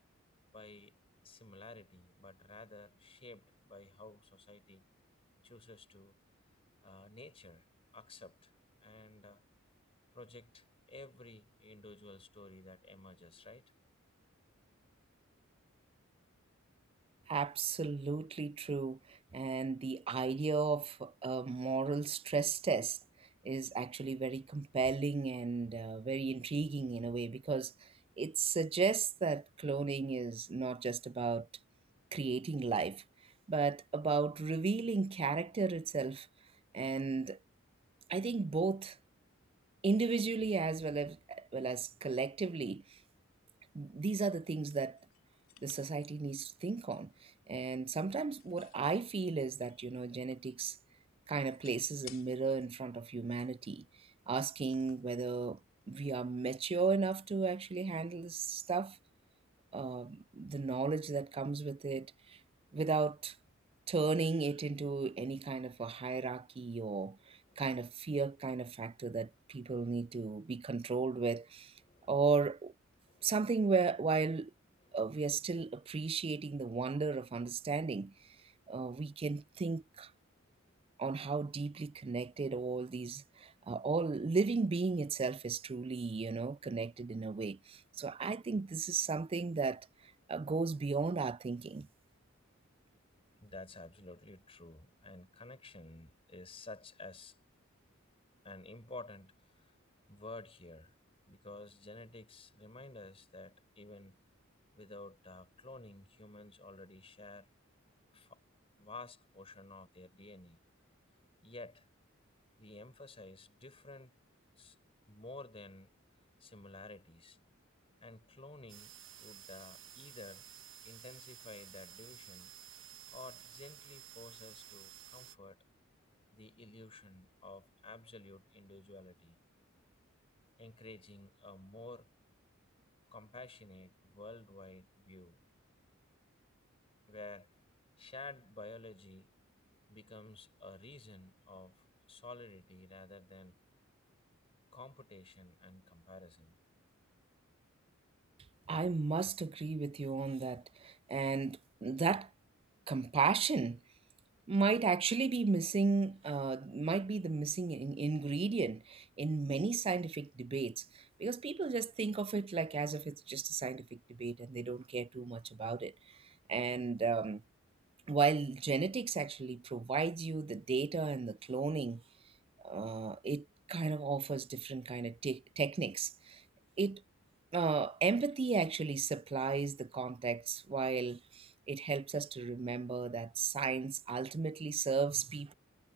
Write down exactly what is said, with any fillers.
by similarity, but rather shaped by how society chooses to uh, nature, accept, and uh, project every individual story that emerges, right? Absolutely true. And the idea of a moral stress test is actually very compelling and uh, very intriguing in a way, because it suggests that cloning is not just about creating life, but about revealing character itself. And I think both individually as well as, well as collectively, these are the things that the society needs to think on. And sometimes what I feel is that, you know, genetics kind of places a mirror in front of humanity, asking whether we are mature enough to actually handle this stuff, um, the knowledge that comes with it, without turning it into any kind of a hierarchy or kind of fear kind of factor that people need to be controlled with, or something where while uh, we are still appreciating the wonder of understanding, uh, we can think on how deeply connected all these uh, all living being itself is truly, you know, connected in a way. So I think this is something that uh, goes beyond our thinking. That's absolutely true. And connection is such as an important word here because genetics remind us that even without uh, cloning, humans already share f- vast portion of their D N A. Yet we emphasize difference more than similarities, and cloning would uh, either intensify that division or gently force us to comfort the illusion of absolute individuality, encouraging a more compassionate worldwide view where shared biology becomes a reason of solidarity rather than competition and comparison. I must agree with you on that. And that compassion might actually be missing, uh, might be the missing in- ingredient in many scientific debates, because people just think of it like as if it's just a scientific debate and they don't care too much about it. And um, while genetics actually provides you the data and the cloning, uh, it kind of offers different kind of te- techniques. It uh, Empathy actually supplies the context, while it helps us to remember that science ultimately serves people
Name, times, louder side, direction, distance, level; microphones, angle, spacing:
voice 1, 0.5-0.9 1.2-4.8 5.4-6.1 6.8-7.7 7.9-8.5 8.8-9.4 10.1-13.6 67.0-67.1 67.5-67.9 69.7-69.9 71.8-72.1 73.0-73.3 74.8-75.1 76.1-76.2 93.4-97.4 98.4-99.8 100.1-100.9 101.3-104.2 104.7-107.5 108.1-108.4 108.8-110.6 111.4-111.9 112.6-114.1 114.6-114.8 115.1-115.9 116.4-117.4 118.0-120.4 120.8-122.5 123.1-125.6 126.3-129.4 130.6-132.1 133.1-135.4 137.1-137.5 138.0-139.3 139.9-143.6 144.7-146.6, left 2 dB, 30° left, 4.3 m, -52 dB
voice 2, 17.3-23.0 23.4-31.5 32.1-33.0 33.5-36.3 36.7-37.4 38.1-39.0 39.8-43.0 43.7-45.0 45.6-50.8 51.3-53.9 54.3-55.6 55.9-59.0 59.7-62.4 62.7-63.4 63.9-71.7 72.1-72.7 73.2-74.5 74.9-78.1 78.7-80.1 81.0-89.9 90.3-91.9 148.7-152.3 152.9-153.8 154.5-167.4 168.1-172.0 172.6-176.4 176.8-177.0 177.5-185.5, right 4 dB, 25° right, 0.3 m, -34 dB
sound 1, 43.6-47.2 48.0-50.6 50.9-51.0 51.5-52.8 53.0-53.8 54.6-55.4 55.8-56.1 56.3-58.5, left 11 dB, 80° left, 2.9 m, -60 dB
sound 2, 118.7-125.3, right 11 dB, 65° right, 1.6 m, -53 dB
head